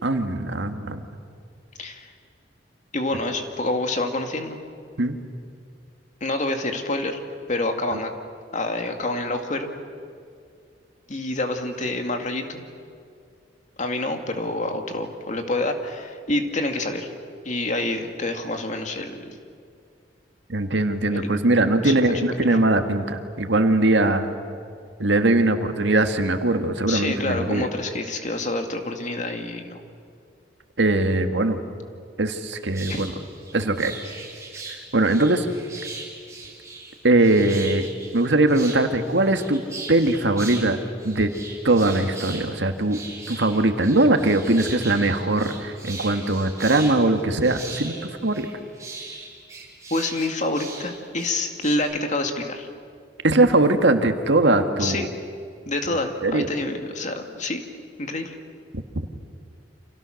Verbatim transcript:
Anda. Y bueno, eso, poco a poco se van conociendo. ¿Mm? No te voy a decir spoiler, pero acaban, a- a- acaban en el agujero y da bastante mal rollito. A mí no, pero a otro le puede dar. Y tienen que salir. Y ahí te dejo más o menos el, Entiendo, entiendo. Pues mira, no el tiene, suceso no que tiene mala pinta. Igual un día le doy una oportunidad si me acuerdo. Sí, Seguramente me lo claro, como olvide. otras que dices que vas a dar otra oportunidad y no. Eh, bueno, es que, bueno, es lo que hay. Bueno, entonces, eh, me gustaría preguntarte, ¿cuál es tu peli favorita de toda la historia? O sea, tu, tu favorita, no la que opines que es la mejor en cuanto a trama o lo que sea, sino tu favorita. Pues mi favorita es la que te acabo de explicar. Es la favorita de toda tu Sí, de toda. A mí serie. también, o sea, sí, increíble.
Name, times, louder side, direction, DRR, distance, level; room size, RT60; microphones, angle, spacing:
voice 1, 0.0-1.0 5.0-5.2 20.5-24.3 25.0-27.7 30.8-31.6 32.2-33.1 33.5-34.0 34.9-35.5 37.0-39.6 39.9-40.8 41.0-41.3 41.6-48.5 53.2-55.1 56.2-56.5 59.0-59.1, right 2 dB, 85° right, 6 dB, 1.8 m, -21 dB
voice 2, 1.8-2.1 2.9-4.6 6.2-7.2 7.5-8.1 8.5-9.7 11.1-12.6 13.8-17.1 17.4-19.4 21.1-21.3 21.8-22.0 26.9-29.8 32.9-33.0 49.9-52.7 54.8-55.1 55.7-57.6 58.0-58.4, left 2 dB, 45° left, 5 dB, 2.3 m, -27 dB
sound 1, 32.4-32.5 32.7-40.7 41.0-51.8, right 3 dB, 20° right, 4.7 m, -39 dB
29.5 x 27.0 x 6.5 m, 2.3 s
head